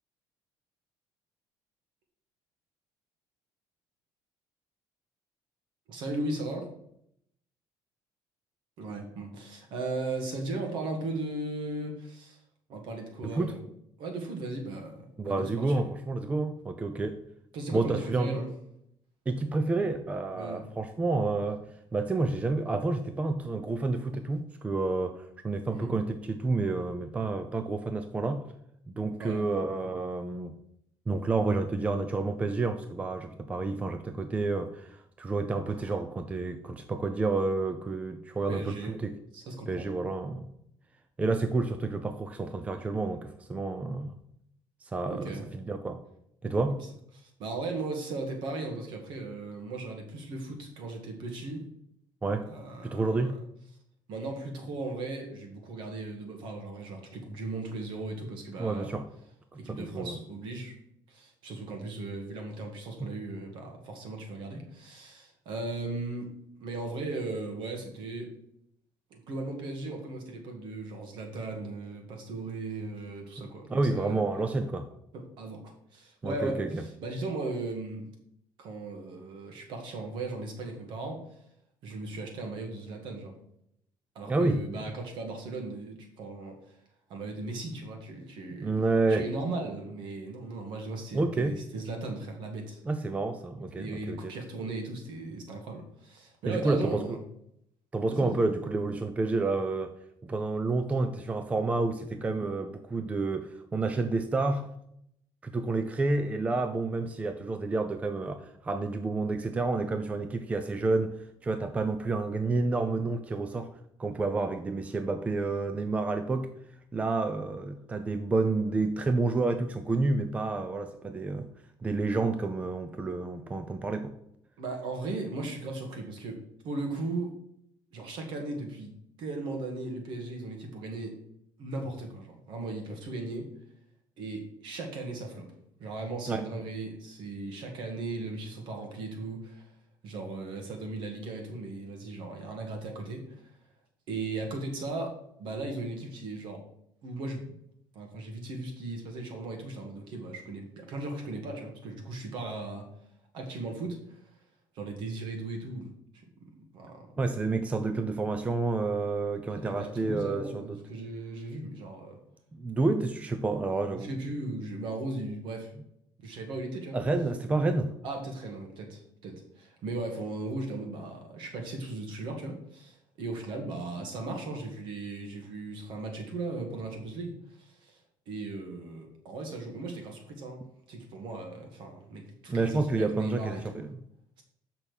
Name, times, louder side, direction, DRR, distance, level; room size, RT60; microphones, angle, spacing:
voice 1, 5.9-6.7 8.8-12.4 12.7-13.6 14.0-15.8 17.5-18.5 20.3-20.6 25.7-25.9 29.2-29.4 35.7-36.0 38.5-38.9 39.3-39.8 45.1-45.5 46.7-46.8 47.1-51.6 52.5-53.3 54.1-59.0 59.6-60.7 61.1-66.3 66.6-68.4 69.1-74.5 75.1-78.1 78.6-81.4 81.8-83.3 84.2-86.8 87.1-88.7 89.1-92.8 93.7-97.2 98.1-98.4 124.6-127.3 127.9-128.9 129.2-131.2 131.6-133.5 134.2-135.5 135.8-139.7 140.0-143.4 144.1-146.6 147.0-147.5 147.9-152.9 153.3-154.2 154.7-155.9 156.4-157.1 159.6-162.2 163.9-165.7 166.2-167.0 168.0-178.0 178.3-183.9, right 2 dB, 65° right, 3 dB, 1.9 m, -37 dB
voice 2, 13.2-13.5 15.2-17.2 17.7-18.4 19.3-21.6 21.9-28.5 28.9-30.5 31.1-39.1 39.7-40.5 41.2-44.2 44.8-46.0 46.4-46.8 52.2-52.5 52.8-53.4 58.6-59.1 59.5-60.2 73.7-74.9 76.2-76.8 84.3-84.9 88.6-89.3 91.1-91.6 92.9-94.3 96.5-97.2 97.9-99.9 100.2-104.7 105.4-113.7 114.0-116.5 116.9-121.5 121.8-124.1 136.3-136.5 157.2-160.8 162.5-164.1 166.9-167.9 182.5-183.9, right 3 dB, 15° right, 8 dB, 0.4 m, -29 dB
6.4 x 5.9 x 5.2 m, 0.73 s
cardioid pair, 155°, 9 cm